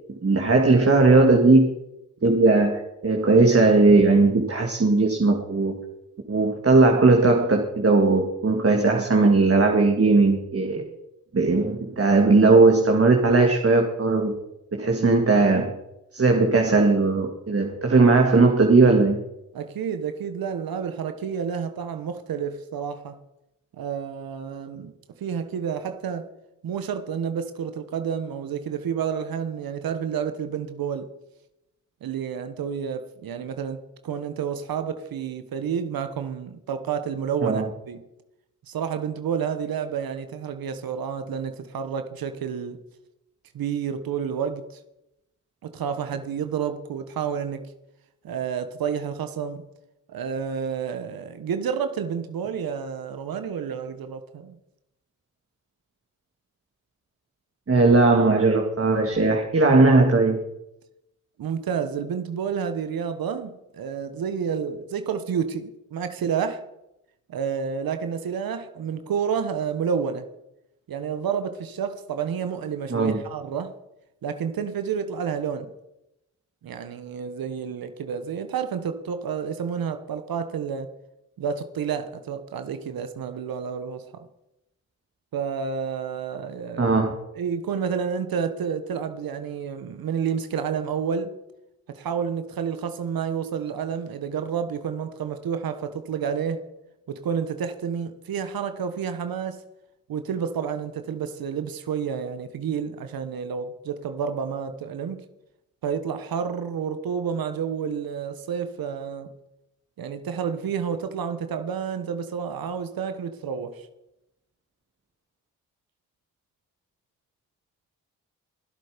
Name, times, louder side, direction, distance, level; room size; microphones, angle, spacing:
voice 1, 0.2-1.7 2.2-5.8 6.3-10.8 11.3-14.3 14.7-15.7 16.1-19.2 37.4-37.6 57.7-60.4 72.9-73.2 86.8-87.1, right 3 dB, 40° right, 2.4 m, -18 dB
voice 2, 19.5-23.2 23.7-24.9 25.2-26.3 26.6-31.1 32.0-33.8 34.0-38.0 38.7-42.8 43.5-44.6 45.7-47.6 48.2-49.6 50.1-54.6 61.4-66.6 67.3-70.3 70.9-73.7 74.2-75.7 76.6-80.9 81.4-84.3 85.3-86.9 87.3-91.3 91.9-96.6 97.1-99.6 100.1-105.2 105.8-109.3 110.0-113.9, right 7 dB, 80° right, 1.3 m, -30 dB
23.0 x 7.9 x 5.2 m
supercardioid pair, 50°, 35 cm